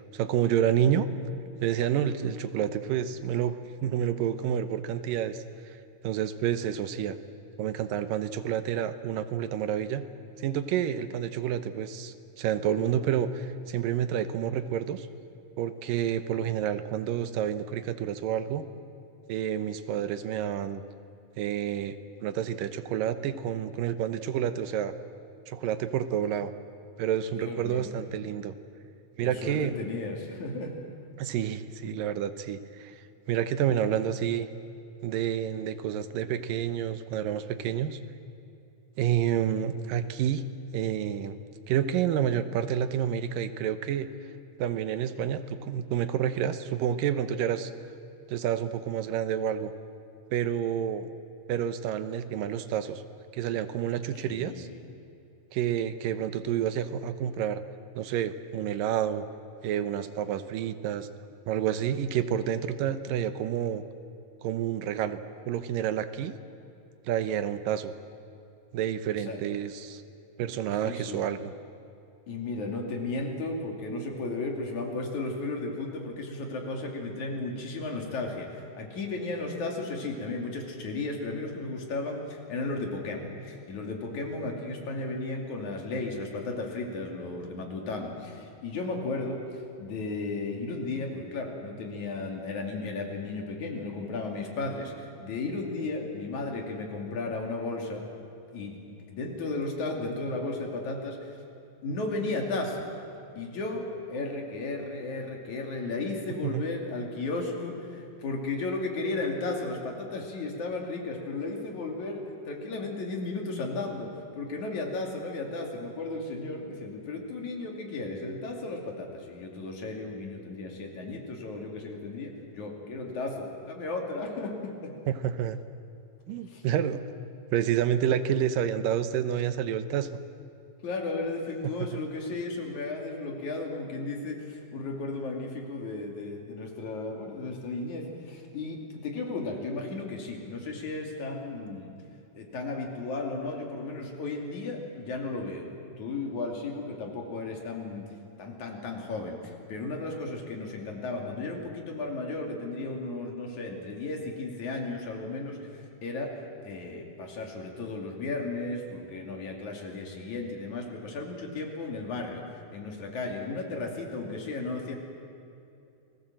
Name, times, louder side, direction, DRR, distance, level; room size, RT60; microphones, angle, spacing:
voice 1, 0.1-1.1 1.6-5.4 6.0-7.2 7.6-10.0 10.4-15.1 15.6-18.7 19.3-20.8 21.4-24.9 25.5-26.5 27.0-28.5 29.2-29.7 31.2-33.0 33.3-34.5 35.0-38.0 39.0-40.5 40.7-41.4 41.7-44.1 44.6-47.7 48.3-49.7 50.3-51.1 51.5-53.0 53.3-54.7 55.5-57.6 58.0-59.3 59.6-61.1 61.5-63.8 64.4-65.2 65.5-66.4 67.0-67.9 68.7-70.0 70.4-71.5 106.4-106.6 125.1-125.6 126.3-127.0 127.5-130.1 131.6-131.9, right 9 dB, 85° right, 11 dB, 2.6 m, -29 dB
voice 2, 27.5-27.9 29.2-30.8 54.2-54.8 69.1-69.4 70.8-71.2 72.3-98.1 98.5-98.8 99.1-101.3 101.8-102.9 103.4-125.0 126.3-126.7 130.8-141.9 142.3-145.7 146.0-148.1 148.4-156.4 156.6-165.0, left 3 dB, 60° left, 1 dB, 4.0 m, -34 dB
29.0 x 20.0 x 7.6 m, 2.6 s
omnidirectional pair, 3.9 m